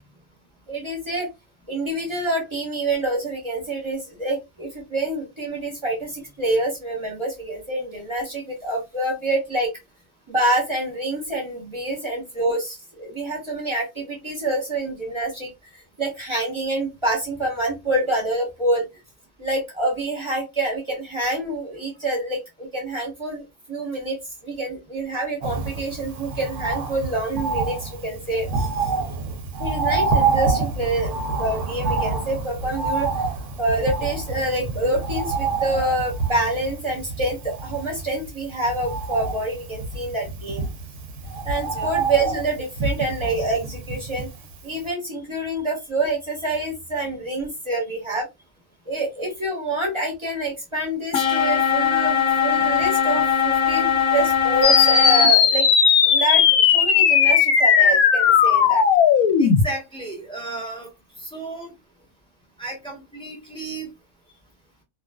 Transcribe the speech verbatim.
It is a individual or team event also, we can say. It is like if you play in team, it is five to six players were members, we can say. In gymnastic with appropriate like bars and rings and wheels and floors. We have so many activities also in gymnastic, like hanging and passing from one pole to another pole. Like uh, we have we can hang each other, like we can hang for few minutes. We can we'll have a competition who can hang for long minutes, we can say. It is nice, interesting play, uh, game, we can say. Perform your uh, rotations, uh, like routines with the balance and strength. How much strength we have of our body, we can see in that game. And sport based on the different and like, execution. Events including the floor exercise and rings uh, we have. I- If you want, I can expand this to a full, full list of fifteen plus sports. Uh, like that, so many gymnastics are there. We can say in that. Exactly. Uh, so I completely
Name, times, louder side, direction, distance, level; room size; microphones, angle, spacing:
voice 1, 0.7-1.3 1.7-9.7 10.3-18.9 19.4-24.2 24.4-28.7 29.6-31.1 31.4-33.1 33.6-40.7 41.4-44.3 44.6-48.3 48.8-55.7 56.0-58.8, right 2 dB, 25° right, 1.0 m, -26 dB
Bird, 25.4-44.5 44.9-45.0, right 4 dB, 65° right, 0.8 m, -27 dB
sound 1, 51.1-55.3, left 8 dB, 70° left, 1.0 m, -20 dB
sound 2, 54.6-59.6, left 7 dB, 90° left, 1.1 m, -16 dB
voice 2, 59.4-60.9 61.2-61.7 62.6-63.9, right 2 dB, 5° left, 0.6 m, -34 dB
2.4 x 2.4 x 2.2 m
omnidirectional pair, 1.5 m